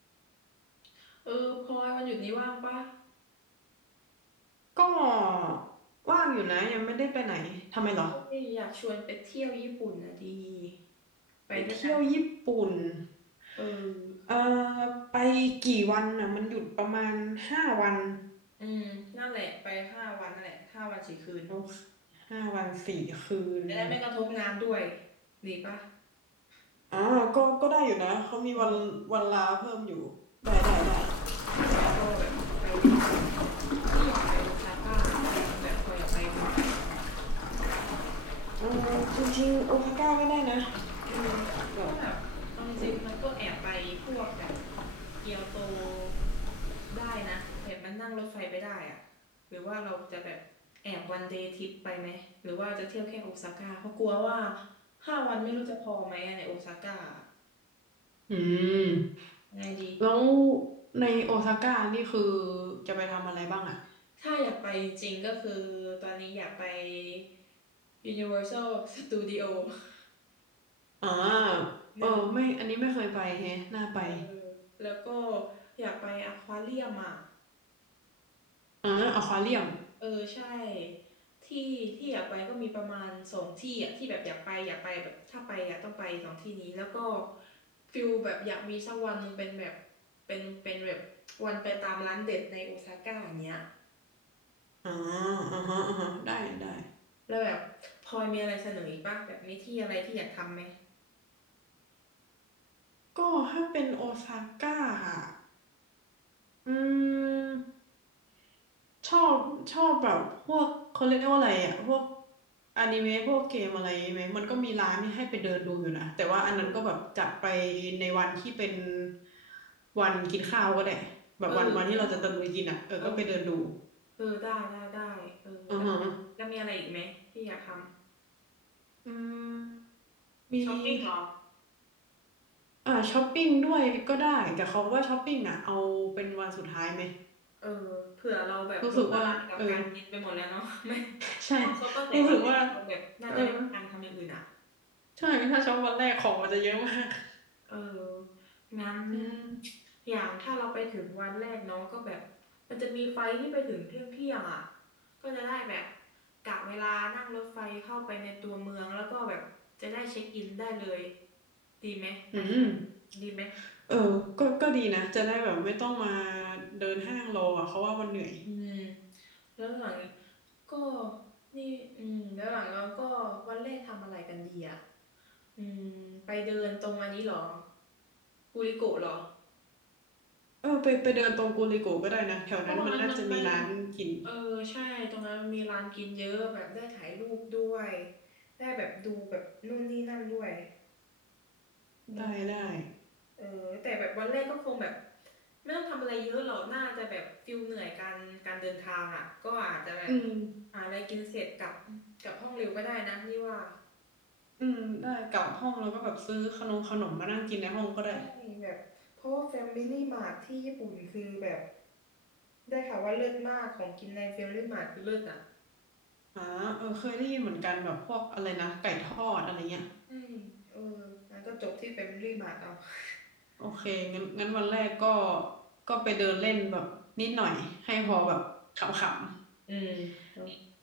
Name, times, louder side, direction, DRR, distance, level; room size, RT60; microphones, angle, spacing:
voice 1, 1.0-2.9 8.3-10.7 11.5-12.0 13.6-14.1 18.6-21.5 23.7-25.0 25.4-25.8 26.5-26.6 28.5-28.8 31.7-32.3 32.6-36.9 41.1-41.5 41.9-42.2 42.6-44.5 45.2-46.1 46.9-49.0 49.5-50.4 50.8-54.7 55.0-57.2 59.5-60.0 64.2-67.2 68.0-70.0 72.0-72.2 74.1-77.2 80.0-80.9 81.4-87.6 87.9-89.7 90.3-91.0 91.4-93.6 97.3-100.7 116.6-116.7 121.5-122.2 123.0-123.4 124.2-125.9 126.4-127.9 130.6-131.3 137.6-139.3 139.7-144.5 147.7-149.3 149.6-149.7 150.1-152.2 152.7-154.7 155.2-155.9 156.4-159.4 159.8-161.1 161.8-162.7 163.1-163.5 168.4-170.3 170.7-171.2 171.5-174.8 175.6-177.6 178.5-179.3 182.7-183.6 184.2-188.1 188.6-190.7 192.1-192.3 193.4-194.9 195.6-200.1 200.7-201.7 202.2-203.7 208.1-208.8 209.2-211.6 212.7-215.4 220.1-223.2 228.0-228.1 229.7-230.5, left 1 dB, 40° left, -3 dB, 0.9 m, -37 dB
voice 2, 4.8-5.6 6.0-8.1 11.6-13.0 13.4-13.6 14.3-18.2 21.5-21.8 22.3-23.9 26.9-30.1 30.4-31.1 31.5-31.7 38.6-40.7 41.7-41.9 42.8-43.0 58.3-59.3 60.0-60.6 60.9-63.8 71.0-71.7 72.0-74.2 78.8-79.8 94.8-96.8 103.2-105.3 106.7-107.6 109.0-112.1 112.8-119.1 119.5-119.6 120.0-121.1 121.4-123.7 125.7-126.2 129.1-129.8 130.5-131.0 132.9-137.1 138.8-139.8 141.2-142.7 143.3-143.7 145.2-147.2 149.1-149.6 162.3-162.8 163.6-168.4 180.6-184.2 192.1-192.9 200.1-200.5 201.9-202.0 204.6-208.2 216.4-219.9 223.6-225.5 225.9-226.9 227.2-228.4 228.8-229.3 230.5-230.6, right 3 dB, 35° right, 3 dB, 0.4 m, -30 dB
sound 1, 30.4-47.7, left 2 dB, 70° left, 0.5 m, -31 dB
4.2 x 2.1 x 2.7 m, 0.64 s
head